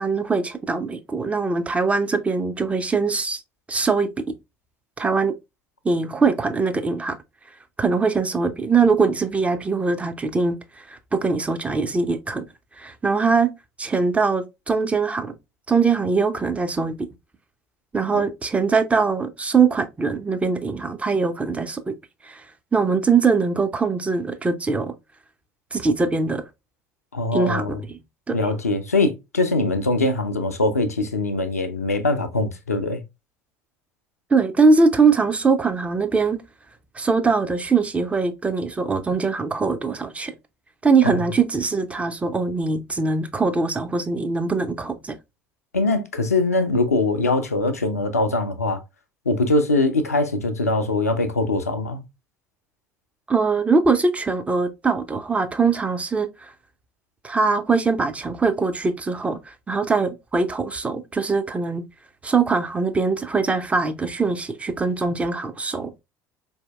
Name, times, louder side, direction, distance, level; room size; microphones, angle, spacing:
voice 1, 0.0-3.4 3.7-4.1 5.0-5.3 5.8-7.2 7.8-10.6 10.9-12.5 12.8-13.5 13.8-15.3 15.7-17.1 17.9-21.9 22.2-22.4 22.7-24.9 25.7-26.4 27.3-28.0 28.3-28.4 34.3-36.4 37.0-40.3 40.8-45.2 53.3-56.5 57.2-61.8 62.2-65.9, right 4 dB, 15° right, 0.5 m, -22 dB
voice 2, 27.1-27.8 28.3-33.0 41.0-41.2 45.7-48.8 49.3-52.0, left 2 dB, 85° left, 0.4 m, -22 dB
4.3 x 2.7 x 2.2 m
figure-of-eight pair, 60°, 8 cm